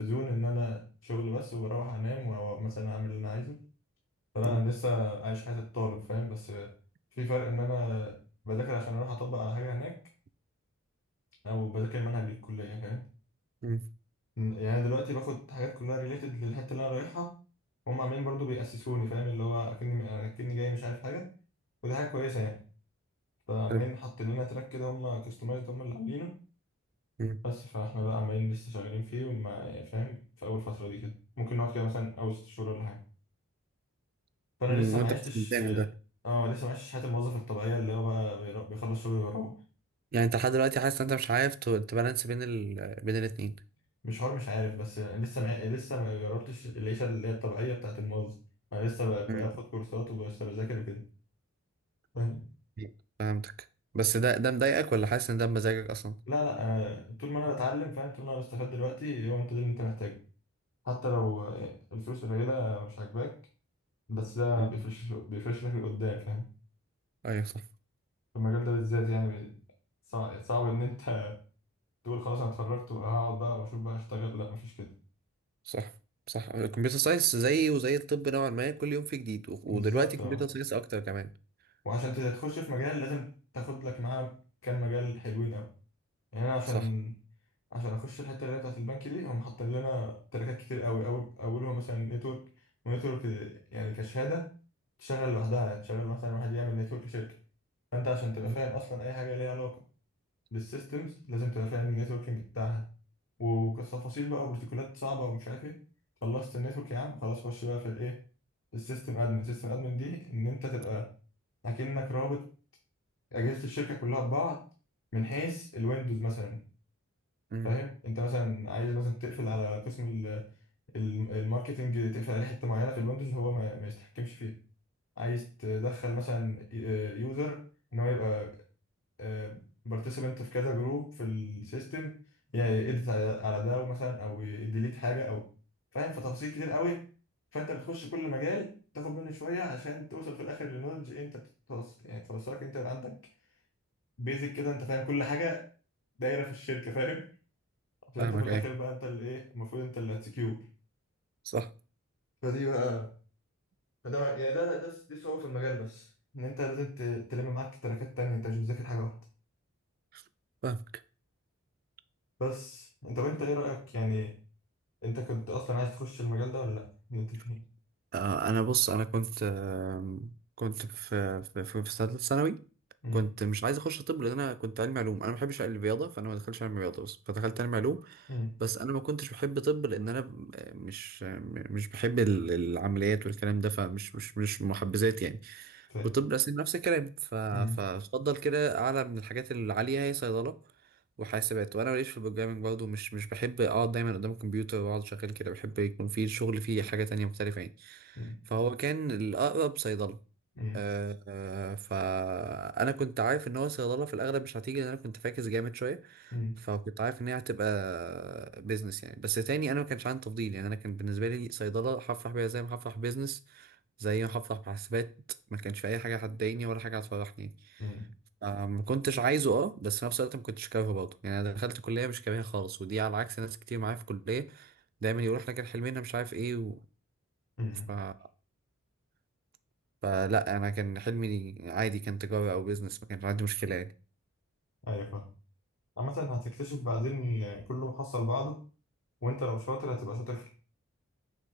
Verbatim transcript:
زون ان انا شغل بس وبروح انام ومثلا اعمل اللي انا عايزه. فانا لسه عايش حياة الطالب فاهم. بس في فرق ان انا بذاكر عشان اروح اطبق على حاجة هناك، او بذاكر منهج للكلية فاهم. مم. يعني دلوقتي باخد حاجات كلها ريليتد للحتة اللي انا رايحها، هم عاملين برضو بيأسسوني فاهم، اللي هو اكني اكني جاي مش عارف حاجة، ودي حاجة كويسة يعني. حلو. فعاملين حاطين لنا تراك كده، هم كاستمايز هم اللي عاملينه. مم. بس فاحنا بقى عمالين لسه شغالين فيه وما يعني فاهم، في اول فترة دي كده ممكن نقعد كده مثلا اول ست شهور ولا حاجة. فانا مم. لسه ما وانت عشتش. بتعمل ده؟ اه لسه ما عشتش حياة الموظف الطبيعية اللي هو بقى بيرا- بيخلص شغله ويروح. يعني انت لحد دلوقتي حاسس ان انت مش عارف ت- تبالانس بين ال... بين الاتنين؟ مش حوار مش عارف، بس لسه ما لسه ما جربتش العيشة اللي هي الطبيعية بتاعت الموظف. انا لسه ب- مم. باخد كورسات ولسه بذاكر وكده فاهم. فهمتك. بس ده ده مضايقك ولا حاسس ان ده بمزاجك اصلا؟ لا لا، آه، طول ما انا بتعلم فاهم، طول ما انا بستفاد دلوقتي، هو انت ده اللي انت محتاجه. حتى لو آه، الفلوس قليلة مش عاجباك، بس ده ما مم. بيفرش بيفرش لك لقدام فاهم. ايوه صح. في المجال ده بالذات يعني صعب, صعب ان انت تقول خلاص انا اتخرجت وهقعد بقى واشوف بقى اشتغل، لا مفيش كده. صح. صح، الكمبيوتر ساينس زي وزي الطب نوعا ما، كل يوم في جديد، و- ودلوقتي بالظبط الكمبيوتر اه. ساينس اكتر كمان. وعشان تخش في مجال لازم تاخد لك معاه كام مجال حلوين قوي. يعني انا صح. عشان عشان اخش الحته اللي هي بتاعت البنك دي، هم حاطين لنا تراكات كتير قوي قوي، اولهم مثلا نتورك. ونتورك يعني كشهاده تشتغل لوحدها، يعني تشتغل مثلا واحد يعمل نتورك شركه. فانت عشان تبقى فاهم اصلا اي حاجه ليها علاقه بالسيستمز لازم تبقى فاهم النتوركينج بتاعها، وتفاصيل بقى وبروتوكولات صعبه ومش عارف ايه. خلصت النتورك يا عم خلاص، خش بقى في الايه، السيستم ادمن. السيستم ادمن دي ان انت تبقى اكنك رابط اجهزه الشركه كلها ببعض، من حيث الويندوز مثلا. مم. فاهم انت مثلا عايز مثلا تقفل على قسم ال- ال- الماركتنج، تقفل عليه حته معينه في الويندوز هو ما, ما يستحكمش فيها. عايز تدخل مثلا يوزر ان هو يبقى بارتيسيبنت في كذا جروب في السيستم، يعني يدت على على ده مثلا او يديليت حاجه او فاهم، فتفاصيل كتير قوي. فانت بتخش كل مجال تاخد منه شويه عشان توصل في الاخر لنولج انت توصل، يعني توصلك انت يبقى عندك بيزك كده، انت فاهم كل حاجه دايره في الشركه فاهم. عشان انت في فاهمك الاخر ايه. بقى انت اللي ايه، المفروض انت اللي هتسكيور. صح. فدي بقى فده يعني ده ده دي صعوبة في المجال، بس ان انت لازم ت- تلم معاك تراكات تانية، انت مش بتذاكر حاجة واحدة. فاهمك. بس انت وانت ايه رأيك يعني، انت كنت اصلا عايز تخش المجال ده ولا لا؟ اللي انت فيه. آه انا بص، انا كنت آه كنت في في في في ثالثه ثانوي. امم. كنت مش عايز اخش طب لان انا كنت علمي علوم، انا ما بحبش الرياضه، فانا ما دخلتش علمي رياضه، بس فدخلت علمي علوم. امم. بس انا ما كنتش بحب طب لان انا ب- مش مش بحب ال- العمليات والكلام ده، فمش مش مش محبذات يعني. فاهم. وطب اساسا نفس الكلام، ف... امم. فاتفضل كده اعلى من الحاجات العاليه هي صيدله وحاسبات، وانا ماليش في البروجرامينج برضه، مش مش بحب اقعد دايما قدام الكمبيوتر واقعد شغال كده، بحب يكون في الشغل فيه حاجه تانية مختلفه يعني. امم. فهو كان الاقرب صيدله. امم. آه، آه، فانا كنت عارف ان هو صيدله في الاغلب مش هتيجي، لان انا كنت فاكس جامد شويه. امم. فكنت عارف ان هي هتبقى بيزنس يعني. بس تاني انا ما كانش عندي تفضيل يعني، انا كان بالنسبه لي صيدله هفرح بيها زي ما هفرح بيزنس، زي ما هفرح بحسابات، ما كانش في اي حاجه هتضايقني ولا حاجه هتفرحني يعني. امم. آه، ما كنتش عايزه اه، بس في نفس الوقت ما كنتش كارهه برضه يعني. انا دخلت كليه مش كارهها خالص، ودي على عكس ناس كتير معايا في الكليه دايما يقول احنا كان حلمنا مش عارف ايه و... ف... امم. فلا انا كان حلمي عادي، كان تجاره او بيزنس، ما كانش عندي مشكله يعني. ايوه فاهم. عامة هتكتشف بعدين يعني كله محصل بعضه، وانت لو شاطر هتبقى شاطر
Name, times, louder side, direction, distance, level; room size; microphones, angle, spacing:
voice 1, 0.0-3.6 4.3-6.7 7.1-8.2 8.5-10.0 11.4-13.0 14.4-17.4 17.9-21.3 21.8-22.6 23.5-26.4 27.4-33.0 34.6-35.8 36.2-39.6 44.0-48.4 48.7-51.0 52.1-52.4 56.3-60.2 60.8-63.4 64.1-66.5 68.3-69.6 70.1-71.4 72.0-74.9 79.7-80.4 81.8-83.3 83.5-84.4 84.6-85.7 86.3-87.1 87.7-92.4 92.8-94.5 95.0-97.3 97.9-99.8 100.5-102.9 103.4-105.8 106.2-108.2 108.7-111.1 111.6-112.5 113.3-114.7 115.1-116.6 117.6-120.5 120.9-124.6 125.2-127.7 127.9-128.6 129.2-132.2 132.5-135.5 135.9-137.0 137.5-143.2 144.2-145.7 146.2-147.3 148.1-150.7 152.4-153.1 154.0-156.1 156.3-159.2 162.4-164.4 165.0-167.6 173.0-173.3 178.3-178.5 185.9-186.1 187.5-187.8 198.2-198.4 200.6-200.8 206.3-206.6 217.8-218.1 227.6-227.9 234.8-235.3 236.0-238.6 239.2-240.5, left 1 dB, 65° left, 0.8 m, -33 dB
voice 2, 34.7-35.1 35.3-35.9 40.1-43.5 49.3-49.5 52.8-52.9 53.2-53.5 53.9-56.2 64.6-64.7 67.2-67.5 75.7-75.9 76.3-81.3 86.7-86.8 98.4-98.5 117.5-117.7 148.2-148.6 151.5-151.7 160.1-160.2 160.6-160.8 168.1-170.3 170.6-172.6 173.1-178.3 178.6-190.6 191.2-198.2 198.5-200.2 200.7-206.3 206.6-215.1 215.5-217.9 218.4-224.7 225.0-226.8 227.9-228.1 230.0-233.9, right 5 dB, 40° right, 0.3 m, -31 dB
5.9 x 3.4 x 5.5 m
head